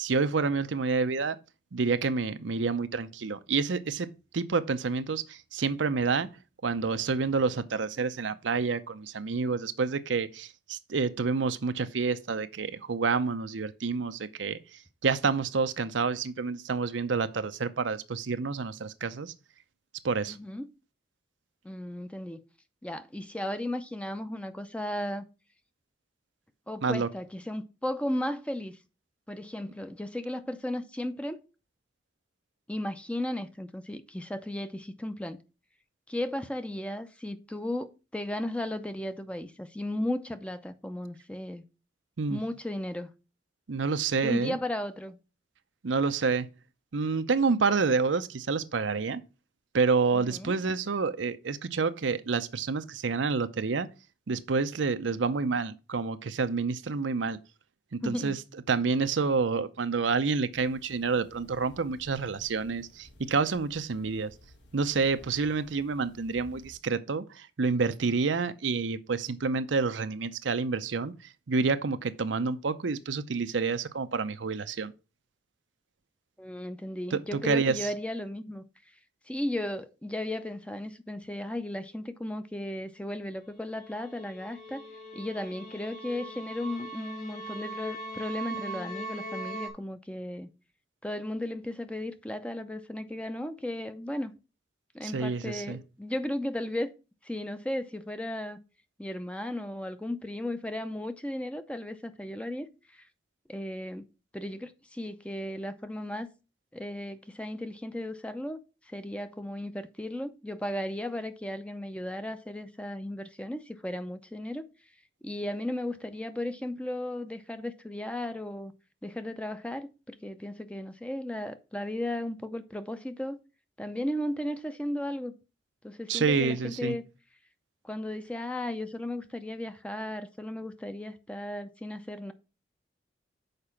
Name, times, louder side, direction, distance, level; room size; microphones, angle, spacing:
voice 1, 0.0-1.4 1.7-4.1 4.3-6.3 6.6-14.6 15.0-19.3 20.0-20.4 26.8-27.1 42.2-42.4 43.7-44.6 45.8-46.5 46.9-49.2 49.7-53.9 54.3-57.4 57.9-58.4 58.7-64.3 64.7-71.1 71.5-74.9 77.1-77.9 95.0-95.8 126.1-126.9, right 4 dB, 80° right, 0.6 m, -28 dB
voice 2, 20.3-20.7 21.6-22.4 22.8-25.3 26.7-28.8 29.3-31.4 32.7-35.4 36.1-41.6 42.3-43.1 44.2-45.2 50.1-50.6 58.0-58.4 76.4-78.6 79.3-84.8 85.1-90.5 91.0-94.3 94.9-96.9 97.2-98.6 99.0-103.0 103.5-104.1 104.3-106.3 106.7-108.6 108.9-114.7 115.2-118.7 119.0-123.4 123.8-125.4 125.8-127.0 127.8-132.3, left 1 dB, 5° left, 0.5 m, -35 dB
sound 1, 60.5-66.8, left 1 dB, 75° left, 1.8 m, -56 dB
sound 2, 83.8-89.7, right 2 dB, 40° left, 2.2 m, -40 dB
6.7 x 4.9 x 5.7 m
head